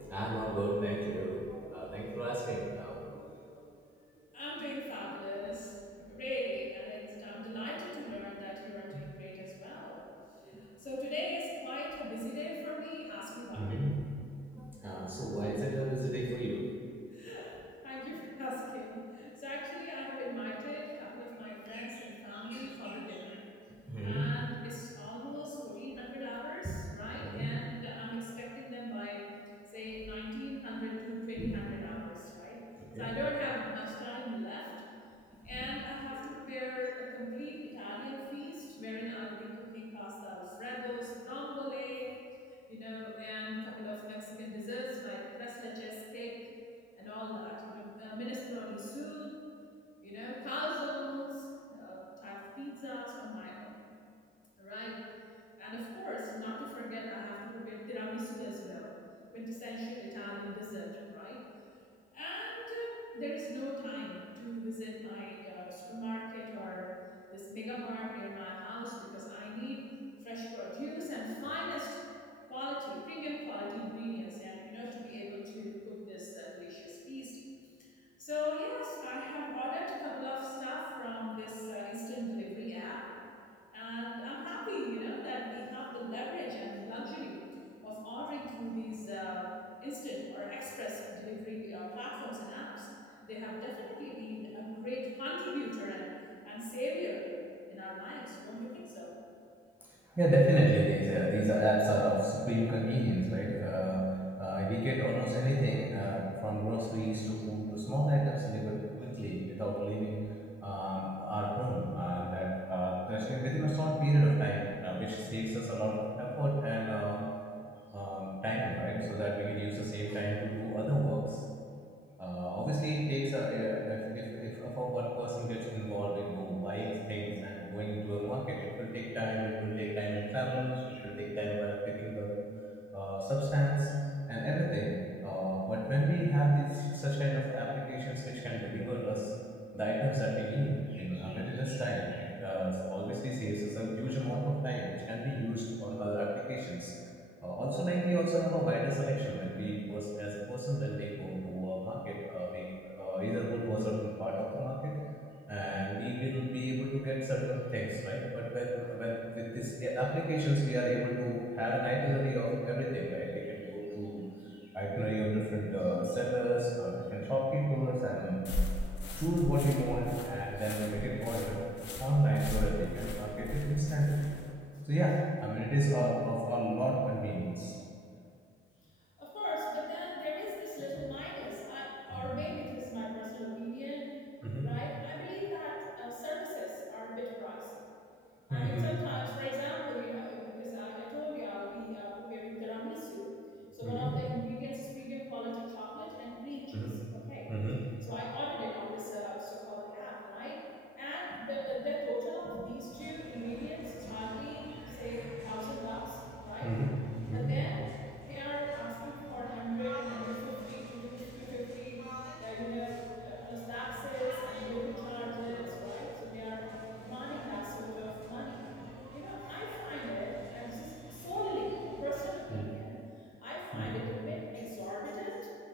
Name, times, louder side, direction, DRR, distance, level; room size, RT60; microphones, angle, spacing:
voice 1, 0.1-3.6 8.9-9.0 10.4-10.6 13.6-14.1 14.5-16.6 21.7-21.8 22.3-23.2 23.9-24.3 26.6-26.7 27.2-27.5 31.4-31.6 32.8-33.1 100.1-110.2 110.6-117.2 117.9-121.4 122.2-132.3 132.9-139.3 139.7-146.9 147.4-155.0 155.5-168.6 169.2-171.6 172.0-174.3 174.8-177.8 182.1-182.2 184.4-184.7 188.5-188.9 193.8-194.2 196.7-196.9 197.5-197.8 204.8-205.3 206.6-207.0 207.3-207.6 222.5-222.6 223.7-223.9, right 1 dB, 10° right, -5 dB, 0.6 m, -33 dB
voice 2, 4.3-10.0 10.3-13.7 17.1-23.4 24.0-29.3 29.7-32.6 33.0-34.7 35.4-42.2 42.7-46.3 47.0-49.4 50.0-53.8 54.6-55.0 55.6-58.9 59.3-61.4 62.1-66.9 67.3-69.8 70.2-72.0 72.5-77.4 77.8-83.1 83.7-87.4 87.8-89.5 89.8-96.1 96.4-97.3 97.7-99.1 174.7-174.8 178.8-184.1 184.6-187.8 188.5-193.3 193.7-197.5 198.0-200.6 201.0-206.7 207.3-207.8 208.3-212.0 212.4-216.7 217.0-218.6 219.1-225.5, equal, 40° left, -5 dB, 1.1 m, -40 dB
sound 1, 168.4-174.5, left 1 dB, 65° left, 0.5 m, -37 dB
sound 2, 202.9-222.4, right 1 dB, 30° right, 1.5 m, -48 dB
3.8 x 3.2 x 3.2 m, 2.4 s
cardioid pair, 90°, 20 cm